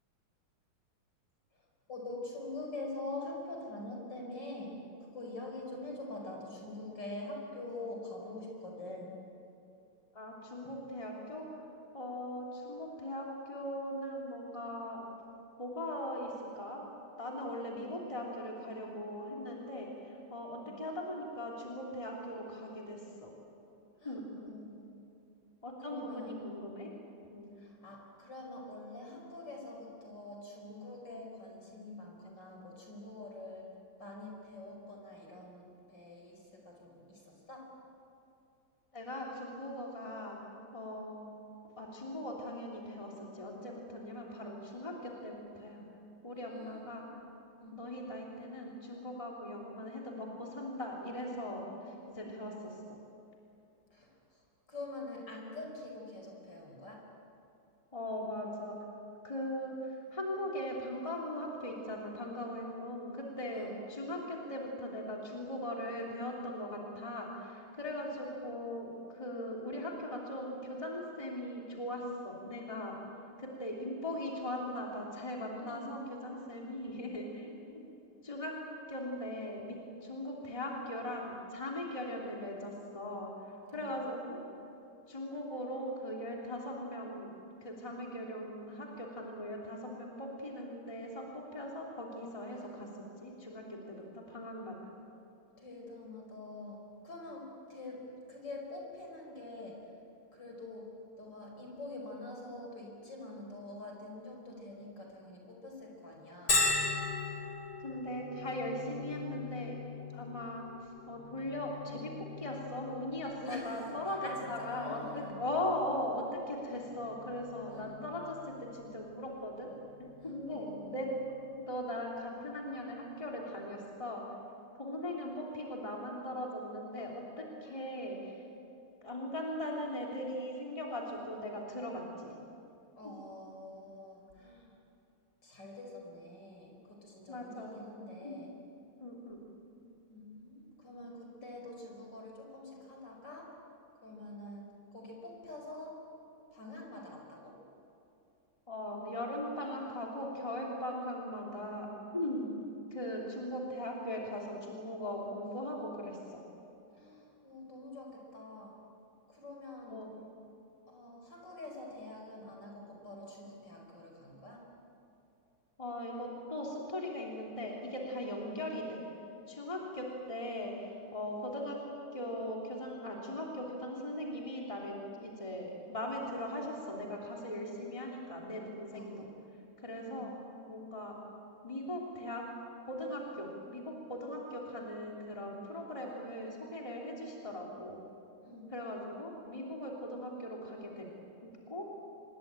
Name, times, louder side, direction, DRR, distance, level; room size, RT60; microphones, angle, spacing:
voice 1, 1.5-9.1 20.5-20.8 24.0-25.0 25.8-26.3 27.6-33.7 34.0-37.7 46.5-47.2 47.6-47.8 52.2-52.3 53.9-54.4 54.7-57.1 63.5-63.8 67.9-68.6 75.5-75.9 76.5-76.8 83.7-84.2 92.5-92.8 95.6-99.8 100.3-100.9 101.2-106.6 113.4-115.4 117.7-118.0 120.2-121.1 127.6-128.0 133.0-134.8 135.4-138.5 140.1-143.6 144.0-146.0 146.5-147.6 152.5-152.6 156.9-158.8 159.3-160.0 160.9-164.6 178.9-179.3 179.8-180.4 188.4-188.7, left 2 dB, 55° left, 0 dB, 5.8 m, -46 dB
voice 2, 10.1-11.5 11.9-15.1 15.6-16.9 17.2-23.3 24.0-24.5 25.6-26.9 27.3-27.5 38.9-40.3 40.7-41.3 41.8-45.8 46.2-47.1 47.7-52.8 57.9-58.8 59.2-73.0 73.4-77.9 78.2-78.6 78.9-83.3 83.7-84.4 85.1-87.3 87.6-94.9 107.8-109.7 110.1-110.6 111.1-119.7 120.0-121.1 121.6-124.2 124.8-128.4 129.0-132.3 133.0-133.1 137.3-137.7 138.2-138.4 139.0-139.4 148.7-151.9 152.1-152.5 152.9-156.4 159.9-160.1 165.8-169.0 169.5-171.8 172.1-179.3 179.8-180.3 180.7-181.2 181.6-182.4 182.8-183.8 184.1-188.0 188.7-191.1 191.4-191.8, left 1 dB, 15° left, -1 dB, 3.1 m, -39 dB
Bell, 106.5-121.9, left 3 dB, 80° left, 4.4 m, -40 dB
26.0 x 22.0 x 9.0 m, 2.8 s
omnidirectional pair, 2.3 m